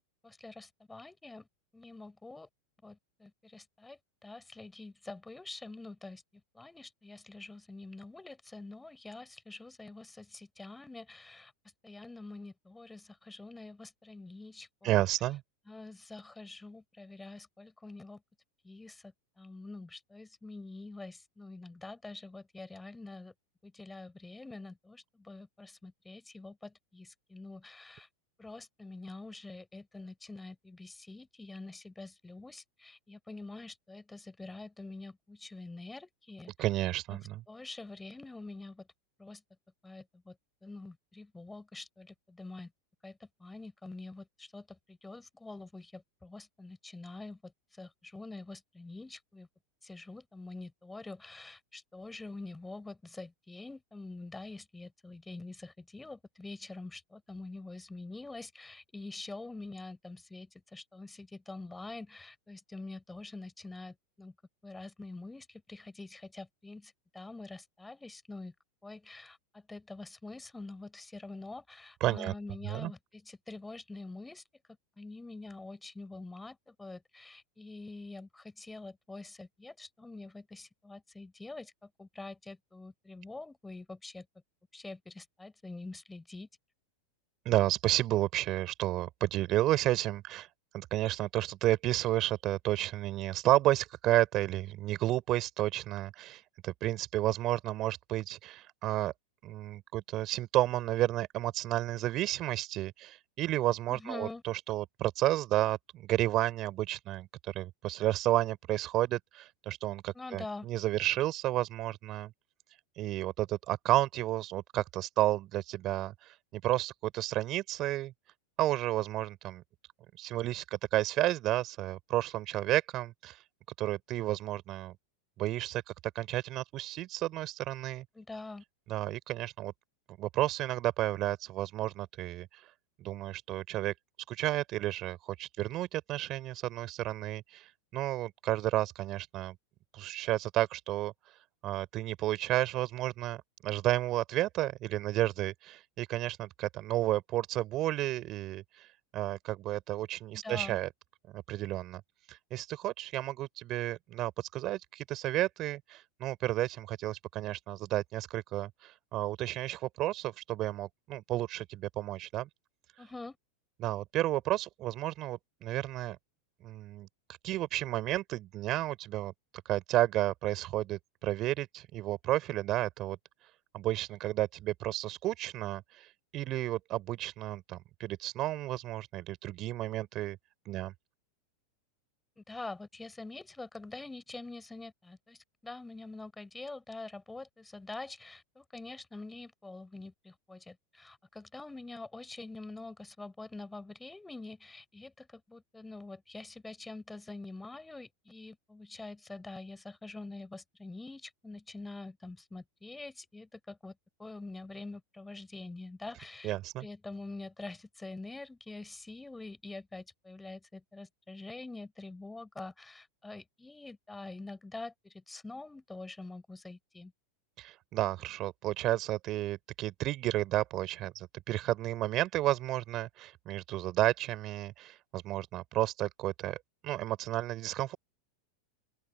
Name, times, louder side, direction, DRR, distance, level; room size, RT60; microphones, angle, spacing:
voice 1, 0.2-1.5 1.7-2.5 2.8-6.2 6.5-11.5 11.8-15.0 15.7-18.2 18.6-23.3 23.6-28.1 28.4-36.5 37.1-37.2 37.5-38.9 39.2-39.4 39.8-40.4 40.6-42.7 43.0-49.5 49.8-64.3 64.6-68.5 68.8-74.4 75.0-84.3 84.7-86.5 103.9-104.4 110.1-110.7 128.1-128.6 150.3-150.8 163.0-163.4 182.4-206.5 206.8-217.1, left 2 dB, 10° left, 5.3 m, -46 dB
voice 2, 14.8-15.4 36.6-37.4 72.0-72.3 72.6-72.9 87.4-90.5 90.7-99.1 99.4-112.3 113.0-118.1 118.6-119.6 120.2-123.4 123.8-125.0 125.4-125.8 126.1-128.0 128.9-129.7 130.2-132.5 133.0-133.9 134.3-139.6 139.9-141.1 141.6-148.9 149.1-150.9 151.3-152.0 152.3-162.5 163.8-166.2 166.6-167.1 167.4-169.3 169.6-173.2 173.7-176.1 176.3-180.4 180.7-180.9 206.4-206.9 217.6-226.6 226.8-228.0, right 15 dB, 35° right, 4.3 m, -32 dB
open air
figure-of-eight pair, 90°, 0 cm